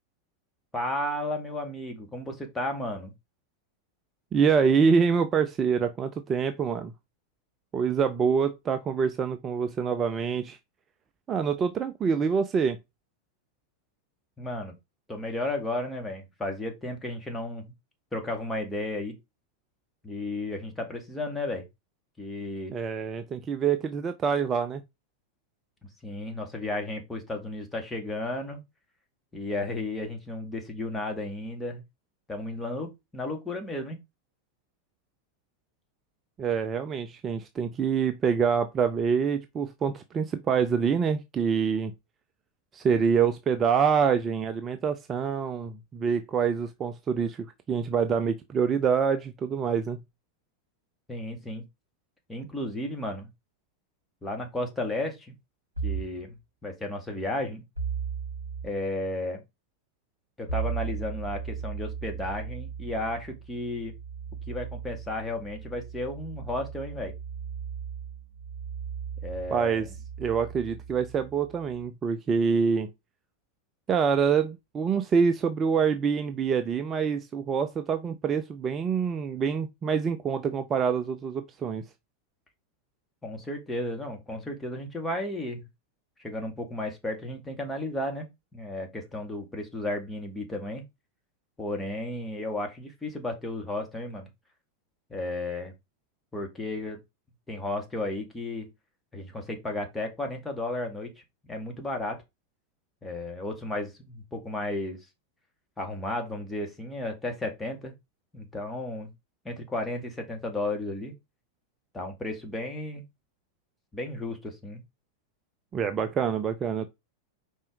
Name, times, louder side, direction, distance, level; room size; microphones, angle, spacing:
voice 1, 0.7-3.1 14.4-14.7 15.1-17.7 18.1-19.2 20.0-21.7 22.2-22.8 26.0-28.6 29.3-31.8 32.3-34.0 51.1-51.6 52.3-53.3 54.2-55.3 55.8-56.4 56.6-57.6 58.6-59.4 60.4-63.9 64.5-67.1 69.2-69.9 83.2-85.6 86.2-88.3 88.5-90.8 91.6-94.3 95.1-95.7 96.3-97.0 97.5-98.7 99.1-101.1 101.5-102.2 103.0-105.1 105.8-108.0 108.3-109.1 109.4-111.1 111.9-113.0 113.9-114.8, left 1 dB, 10° left, 2.3 m, -33 dB
voice 2, 4.3-6.9 7.7-10.6 11.3-12.8 22.7-24.8 36.4-41.9 42.7-50.0 69.5-69.9 70.2-72.9 73.9-81.9 115.7-116.9, right 6 dB, 25° right, 0.6 m, -26 dB
sound 1, 55.8-56.2 57.7-58.7 60.5-71.8, right 7 dB, 90° left, 1.9 m, -37 dB
5.4 x 4.4 x 5.1 m
figure-of-eight pair, 90°, 0 cm